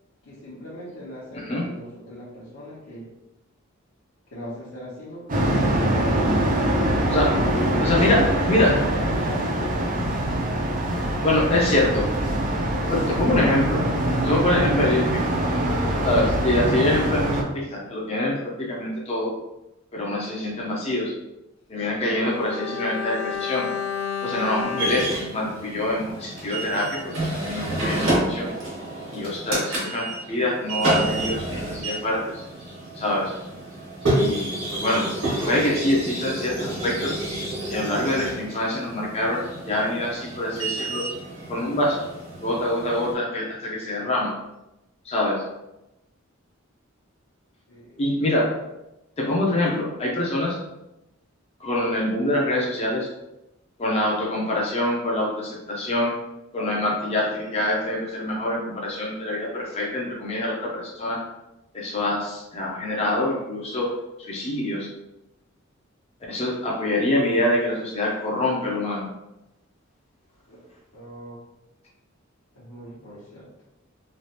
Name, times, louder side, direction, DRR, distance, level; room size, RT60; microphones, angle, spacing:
voice 1, 0.2-3.2 4.3-6.0 6.9-7.4 8.0-8.3 8.6-9.4 47.7-48.0 70.5-70.6 70.9-71.4 72.5-73.5, equal, 70° left, -8 dB, 0.8 m, -39 dB
sound 1, 5.3-17.4, right 1 dB, 40° right, 0.5 m, -23 dB
voice 2, 7.8-8.7 11.2-12.1 12.9-13.8 14.2-15.3 16.0-18.4 18.7-19.3 19.9-21.1 21.7-23.7 24.2-28.5 29.1-32.2 33.0-33.3 34.1-35.1 35.4-37.2 37.7-41.0 41.5-42.1 42.4-44.3 45.0-45.4 48.0-48.5 49.2-50.6 51.6-53.1 53.8-56.1 56.5-61.2 61.7-63.9 64.2-64.9 66.3-69.1, left 1 dB, 30° left, -4 dB, 0.5 m, -25 dB
Bowed string instrument, 22.0-26.5 26.7-26.9, left 7 dB, 85° left, 0.4 m, -32 dB
sound 2, 24.8-43.1, right 1 dB, 75° right, 1.4 m, -29 dB
3.2 x 2.4 x 2.8 m, 0.93 s
head